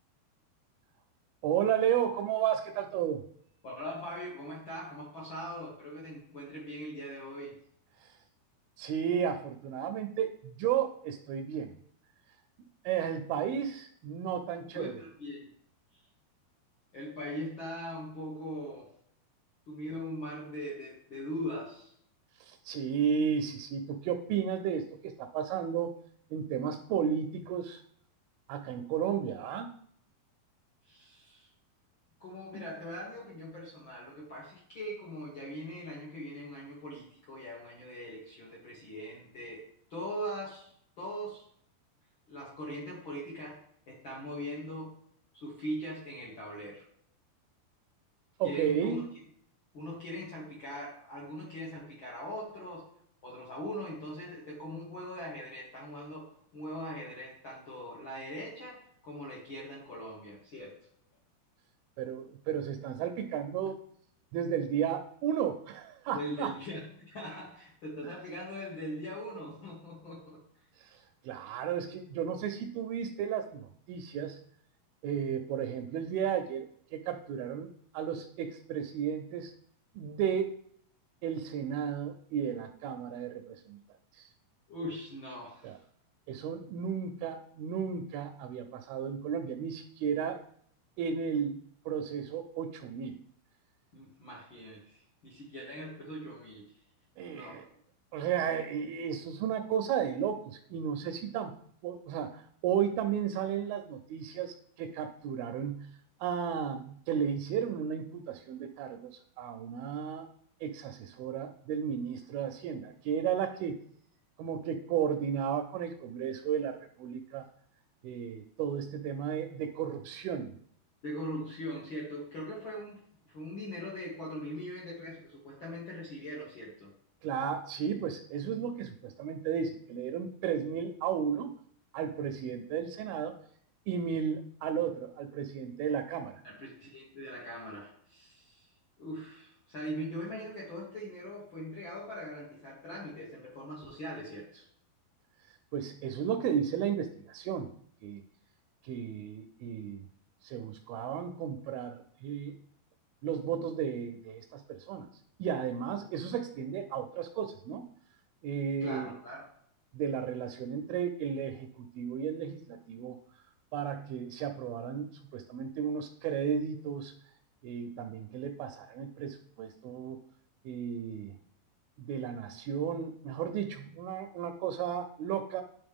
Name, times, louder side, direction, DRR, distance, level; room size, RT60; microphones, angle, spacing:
voice 1, 1.4-3.2 8.0-8.2 8.8-11.7 12.8-14.9 22.4-25.9 26.3-27.8 28.5-29.7 48.4-49.1 62.0-63.8 64.3-66.5 70.8-74.4 75.0-79.5 80.0-80.6 81.2-83.8 84.1-84.3 85.6-85.8 86.3-90.4 91.0-91.6 91.9-93.2 97.2-97.7 98.1-101.5 101.8-105.9 106.2-110.3 110.6-113.8 114.4-117.5 118.0-120.5 127.2-131.5 131.9-133.4 133.9-136.4 145.5-147.7 148.0-148.2 148.8-150.0 150.4-152.6 153.2-155.1 155.4-157.9 158.4-159.1 159.9-163.2 163.7-167.1 167.6-170.2 170.7-171.3 172.0-175.6, right 8 dB, 80° right, 5 dB, 2.2 m, -33 dB
voice 2, 3.6-7.6 14.7-15.5 16.9-18.9 19.7-21.9 30.8-31.5 32.2-39.6 39.9-41.5 42.3-43.6 43.9-44.9 45.3-46.8 48.4-49.0 49.7-52.9 53.2-60.8 66.1-70.4 84.7-85.8 93.9-96.6 97.2-97.6 121.0-126.9 136.4-138.7 139.0-144.7 158.8-159.4, equal, 85° left, -5 dB, 1.0 m, -41 dB
10.0 x 3.6 x 3.5 m, 0.65 s
omnidirectional pair, 4.5 m